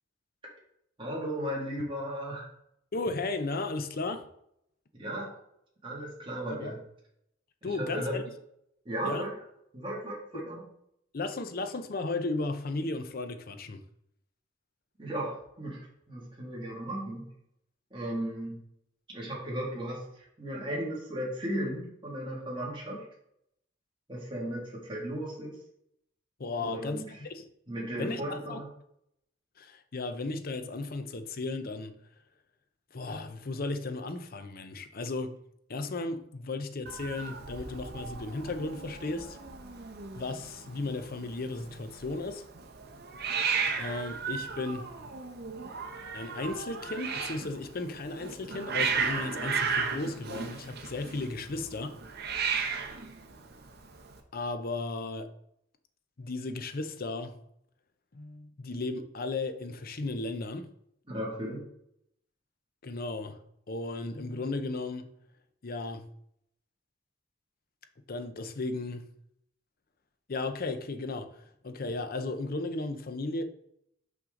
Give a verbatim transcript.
Hallo, mein Lieber. Du, hey, na, alles klar? Ja, alles klar bei mir. Ich Du, habe ganz gehört, ehrlich, ja, ja, sag, sag, sag, sag an. lass uns, lass uns mal heute über Familie und Freunde quatschen. Ja, gut, das können wir gerne machen. Ähm, Ich habe gehört, du hast mir einiges zu erzählen von deiner Verwandtschaft, was da in letzter Zeit los ist Boah, ganz und ehrlich, mit den wenn ich Freunden anfange, auch. ja, wenn ich da jetzt anfange zu erzählen, dann, boah, wo soll ich da nur anfangen, Mensch? Also, erstmal wollte ich dir erzählen, damit du nochmal so den Hintergrund verstehst, was, wie meine familiäre Situation ist. Ähm, ich bin ein Einzelkind, beziehungsweise ich bin kein Einzelkind, aber ich bin immer als Einzelkind groß geworden. Ich habe sehr viele Geschwister, aber diese Geschwister, die leben alle in verschiedenen Ländern. Okay. Genau. Und im Grunde genommen, ja, dann deswegen, ja, okay, okay, genau. Okay, ja, also im Grunde genommen Familie.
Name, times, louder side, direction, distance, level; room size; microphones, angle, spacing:
voice 1, 1.0-2.5 4.9-5.3 5.8-6.8 7.6-8.2 8.9-9.4 9.7-10.6 15.0-17.3 17.9-18.6 19.1-20.0 20.4-23.1 24.1-25.6 26.6-27.1 27.7-28.7 61.1-61.6, right 1 dB, 25° right, 2.2 m, -35 dB
voice 2, 2.9-4.3 6.5-6.7 7.6-8.2 9.0-9.3 10.3-10.5 11.1-13.8 26.4-27.5 28.0-28.6 29.6-31.9 32.9-35.3 35.7-39.4 40.1-42.4 43.8-44.9 46.1-52.0 54.3-55.3 56.2-57.4 58.1-60.7 62.8-63.4 63.7-65.1 65.6-66.0 68.1-69.1 70.3-73.4, left 3 dB, 50° left, 0.6 m, -35 dB
Hiss, 36.9-54.2, right 5 dB, 55° right, 0.8 m, -35 dB
5.8 x 5.5 x 3.8 m
head